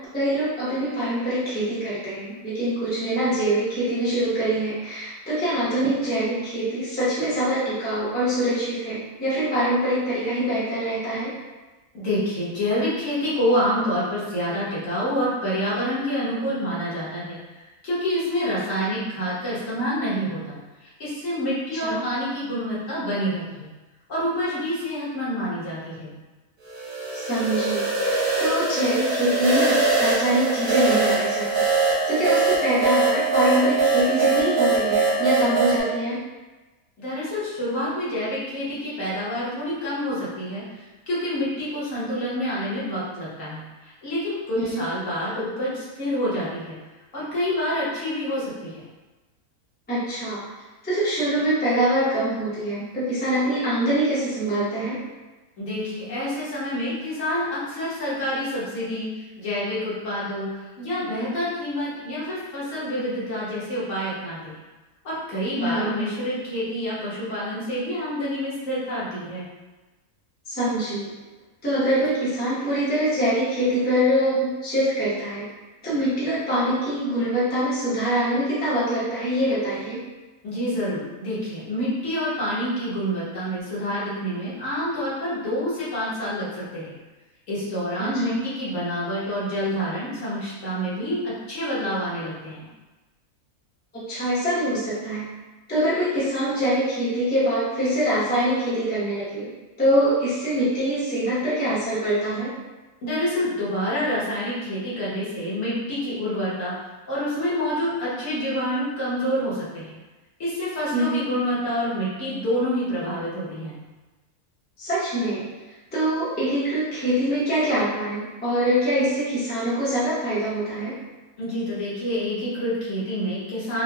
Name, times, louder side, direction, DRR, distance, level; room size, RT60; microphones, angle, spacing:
voice 1, 0.1-11.3 21.7-22.0 27.1-31.6 32.1-36.2 44.6-44.8 49.9-50.4 50.8-55.0 65.5-65.9 70.5-71.1 71.6-75.4 75.8-80.0 88.0-88.4 93.9-95.2 95.7-99.5 99.8-102.5 110.9-111.2 114.8-115.4 115.9-120.9, right 1 dB, 10° left, -10 dB, 0.6 m, -24 dB
voice 2, 11.9-23.7 24.1-26.1 37.0-46.7 47.1-48.8 55.6-64.5 65.0-69.4 80.4-86.9 87.5-92.6 103.0-106.8 107.0-109.9 110.4-113.7 121.4-123.8, equal, 60° left, -9 dB, 1.3 m, -27 dB
sound 1, 26.7-35.8, right 3 dB, 50° right, 0.7 m, -22 dB
3.7 x 2.1 x 2.2 m, 1.2 s
omnidirectional pair, 1.5 m